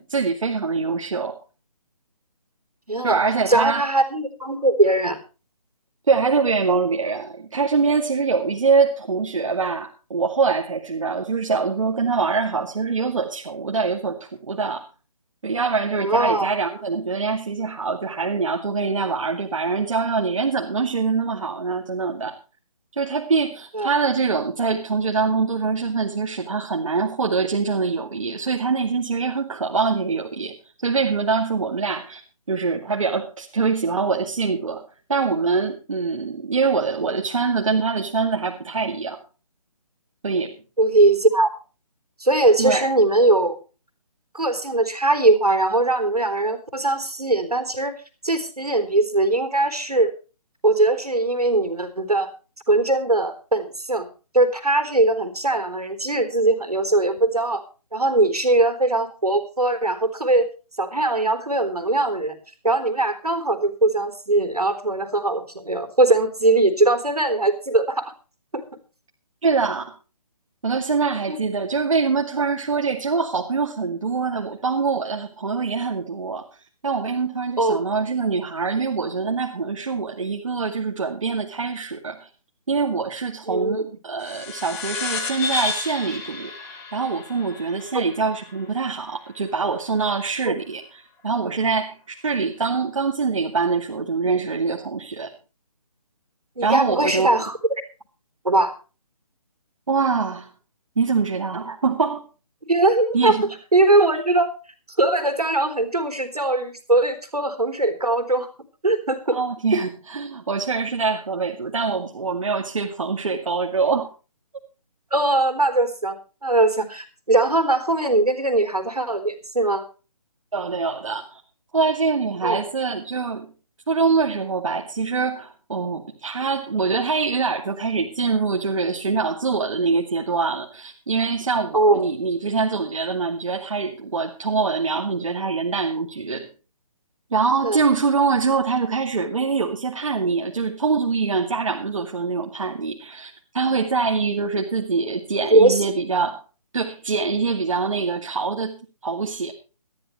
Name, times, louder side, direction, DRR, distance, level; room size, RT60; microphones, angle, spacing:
voice 1, 0.0-1.4 3.0-3.8 6.1-14.8 15.4-22.3 23.0-30.5 30.8-32.2 32.5-34.8 35.1-39.2 40.2-40.5 42.6-42.9 69.4-69.9 70.6-76.5 76.8-82.3 82.7-95.3 96.6-97.3 99.9-100.5 101.0-102.3 103.1-103.4 109.3-114.1 120.5-121.4 121.7-123.5 123.9-136.5 137.3-146.4 146.7-149.5, right 4 dB, 60° right, 1 dB, 2.2 m, -24 dB
voice 2, 2.9-3.2 3.5-5.2 15.9-16.5 23.7-23.9 40.8-41.5 42.2-43.6 44.3-47.9 48.2-50.1 50.6-52.3 52.7-54.1 54.3-57.6 57.9-60.5 60.8-62.4 62.6-68.1 68.5-68.6 71.3-71.4 77.6-77.8 83.5-83.8 87.9-88.0 90.5-90.6 96.6-97.6 98.4-98.7 102.6-103.4 103.7-104.5 105.0-108.5 108.8-109.4 109.7-109.8 115.1-116.2 116.4-119.9 122.4-122.6 131.7-132.0 137.6-137.8 145.5-145.8, right 2 dB, 80° right, 9 dB, 3.7 m, -20 dB
sound 1, 84.2-89.1, left 4 dB, 15° left, 1.8 m, -31 dB
18.5 x 14.0 x 3.1 m, 0.34 s
figure-of-eight pair, 145°, 19 cm